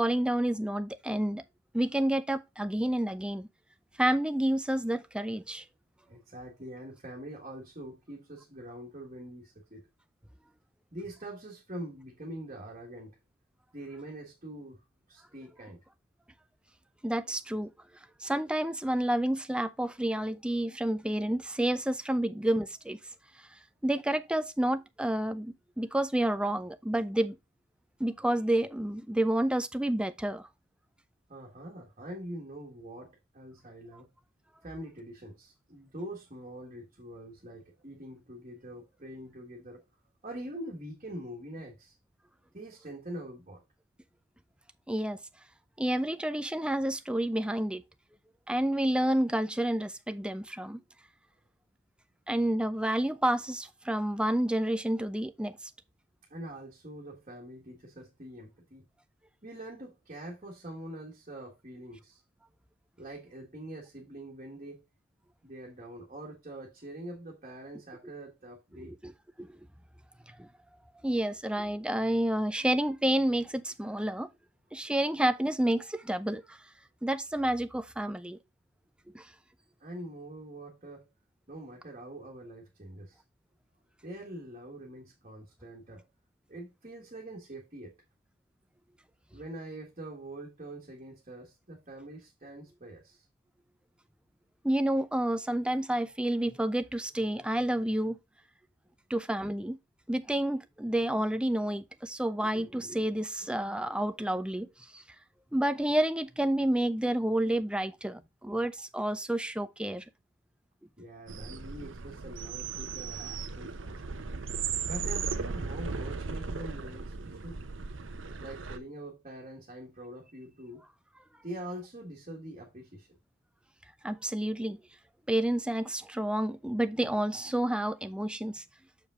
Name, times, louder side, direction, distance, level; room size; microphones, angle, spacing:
voice 1, 0.0-1.4 1.7-3.5 4.0-5.6 17.0-17.7 18.2-23.0 23.8-27.4 28.0-30.4 44.9-45.2 45.8-47.8 48.5-50.8 52.3-55.6 68.8-69.1 69.4-69.5 70.4-70.5 71.0-74.3 74.7-76.6 77.0-78.4 79.1-79.2 94.6-98.2 99.1-99.8 100.1-104.7 104.9-105.0 105.5-110.0 124.0-124.8 125.3-128.6, right 1 dB, 5° right, 0.5 m, -29 dB
voice 2, 6.1-9.8 10.9-13.2 13.7-14.8 15.1-15.8 31.3-34.1 34.6-39.8 40.2-42.0 42.5-43.6 56.3-58.8 59.4-62.2 63.0-64.8 65.4-68.9 79.8-81.1 81.5-83.2 84.0-86.1 86.5-87.9 89.3-93.2 108.1-108.2 111.0-114.2 114.8-117.5 118.4-120.8 121.4-123.2, right 1 dB, 40° right, 1.7 m, -44 dB
sound 1, 111.3-118.8, right 5 dB, 85° right, 0.8 m, -36 dB
6.9 x 5.1 x 3.7 m
head